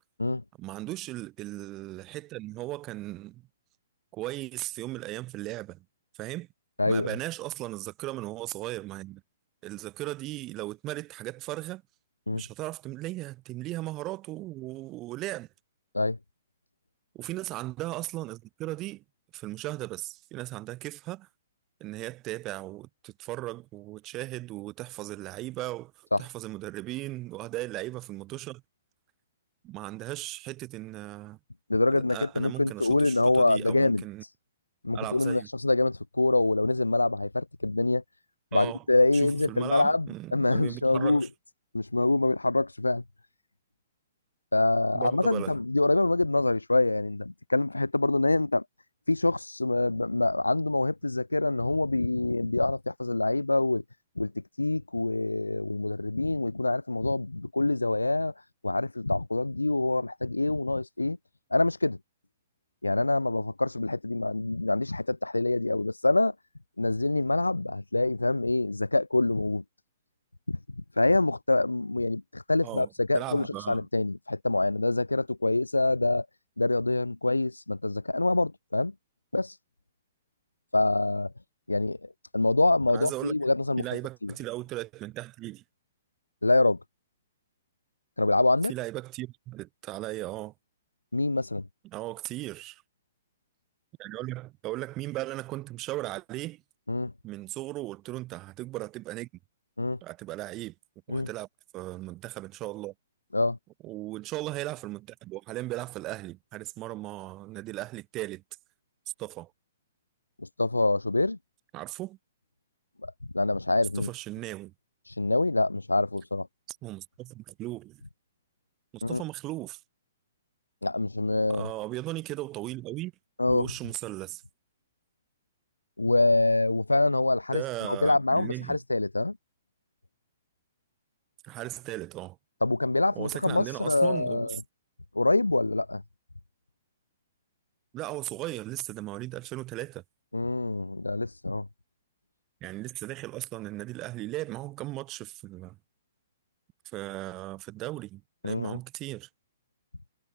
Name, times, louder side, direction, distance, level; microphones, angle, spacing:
voice 1, 0.6-3.5 4.1-5.8 6.1-6.5 6.8-9.2 9.6-11.8 12.3-15.5 17.1-19.0 19.3-21.3 21.8-25.9 26.2-28.6 29.6-31.4 32.1-34.2 34.9-35.5 38.5-38.8 39.2-41.3 44.9-45.6 72.6-72.9 73.1-73.8 82.9-83.3 83.8-85.6 88.7-90.5 91.8-92.8 94.0-96.6 97.2-99.3 100.0-100.7 101.1-101.5 101.7-102.9 103.8-108.4 109.2-109.5 111.7-112.2 113.9-114.7 116.7-118.0 118.9-119.8 121.5-123.1 123.5-124.4 127.5-128.8 131.4-132.4 133.1-134.5 137.9-140.0 142.6-145.8 146.9-149.3, right 17 dB, 30° right, 3.2 m, -37 dB
voice 2, 6.8-7.2 12.3-12.4 15.9-16.2 26.1-26.2 31.7-34.3 34.8-38.0 38.5-41.3 41.7-43.0 44.5-48.6 49.1-53.8 54.2-54.3 54.6-61.2 61.5-62.0 62.8-66.3 66.8-69.6 70.5-70.6 70.9-76.3 76.6-78.9 79.3-79.6 80.7-81.3 81.7-84.3 86.4-86.8 88.2-88.7 91.1-91.7 96.9-97.1 99.8-100.0 101.1-101.3 103.3-103.6 110.6-111.4 113.0-114.1 115.1-116.5 119.0-119.2 120.8-121.7 123.4-123.7 126.0-129.4 132.6-134.6 135.1-136.0 140.3-141.7 148.4-148.8, left 2 dB, 85° left, 2.4 m, -25 dB
figure-of-eight pair, 115°, 0 cm